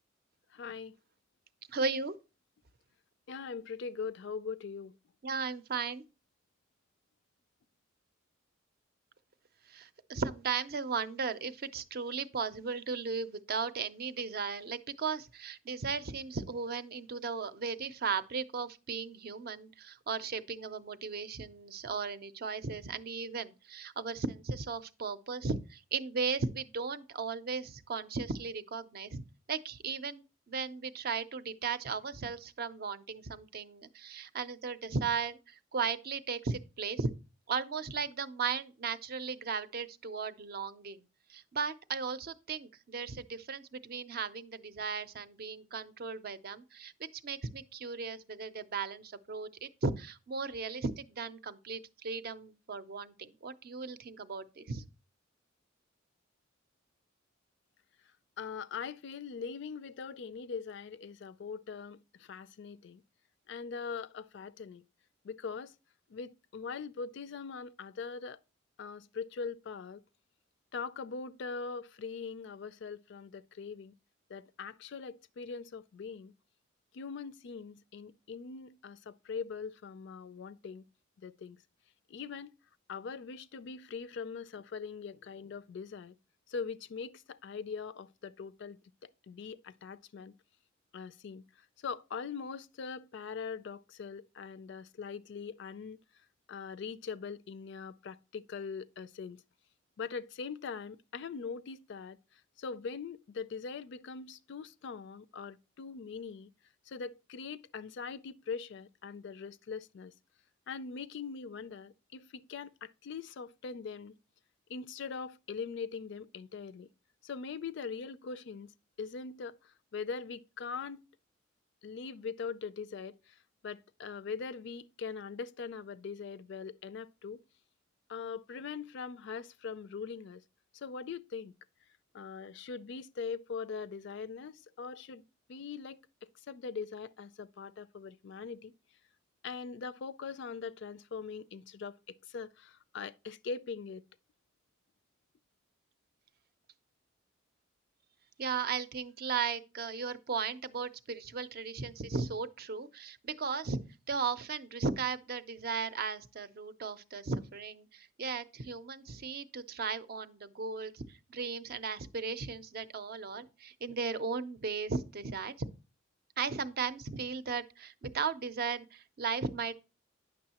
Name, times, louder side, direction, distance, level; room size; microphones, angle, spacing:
voice 1, 0.5-0.9 3.3-4.9 58.4-63.0 63.5-64.8 65.2-65.7 66.1-68.4 68.8-70.0 70.7-73.9 74.3-76.3 76.9-80.8 81.2-81.6 82.1-82.5 82.9-86.1 86.5-90.3 90.9-91.4 91.8-96.0 96.5-99.4 100.0-102.2 102.6-106.5 106.9-110.1 110.7-114.2 114.7-116.9 117.2-118.7 119.0-119.6 119.9-121.0 121.8-123.3 123.6-127.4 128.1-130.4 130.7-131.5 132.1-135.2 135.5-138.7 139.4-144.0, left 5 dB, 60° left, 0.4 m, -41 dB
voice 2, 1.7-2.1 5.2-6.0 9.7-29.2 29.5-37.1 37.5-54.8 148.4-153.8 154.1-165.7 166.4-169.7, right 5 dB, 50° right, 0.5 m, -36 dB
9.4 x 6.2 x 2.9 m
head